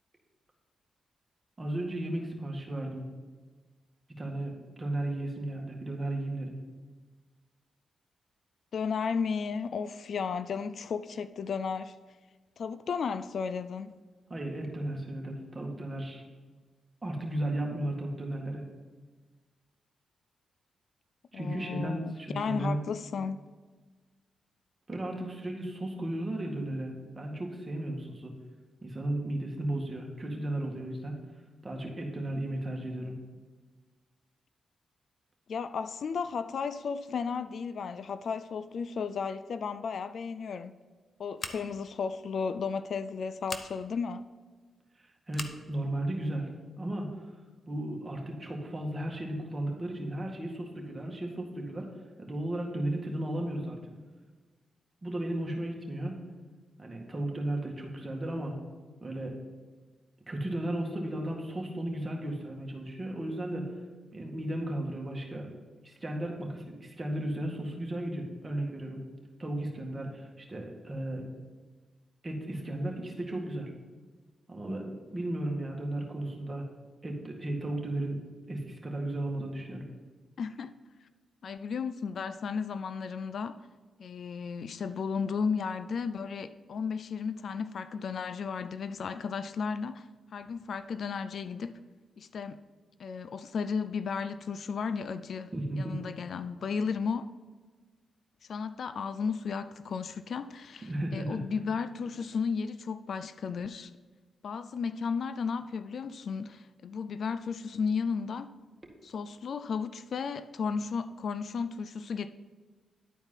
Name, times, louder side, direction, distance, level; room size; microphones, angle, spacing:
voice 1, 1.6-3.1 4.2-6.5 14.3-16.2 17.0-18.6 21.3-22.8 24.9-28.3 28.8-31.2 31.6-33.2 45.0-46.5 46.8-47.1 47.7-51.9 52.2-53.8 55.0-56.2 56.8-58.6 59.0-59.4 60.3-63.7 64.1-65.5 65.8-69.0 69.4-71.3 72.2-73.7 74.5-76.7 77.0-78.2 78.5-79.8 95.5-96.0 100.8-101.4, right 1 dB, 30° right, 1.9 m, -35 dB
voice 2, 8.7-12.0 12.6-13.9 21.3-23.4 35.5-40.7 41.2-44.2 80.4-80.7 81.4-83.6 84.0-90.1 90.3-91.8 92.2-92.6 93.0-97.3 98.5-103.9 104.4-108.5 109.0-112.3, left 5 dB, 70° left, 0.4 m, -34 dB
Scissors, 41.4-41.9 43.4-43.7 45.3-45.6, left 3 dB, 50° left, 0.8 m, -39 dB
11.0 x 4.5 x 5.8 m
cardioid pair, 70°, 0 cm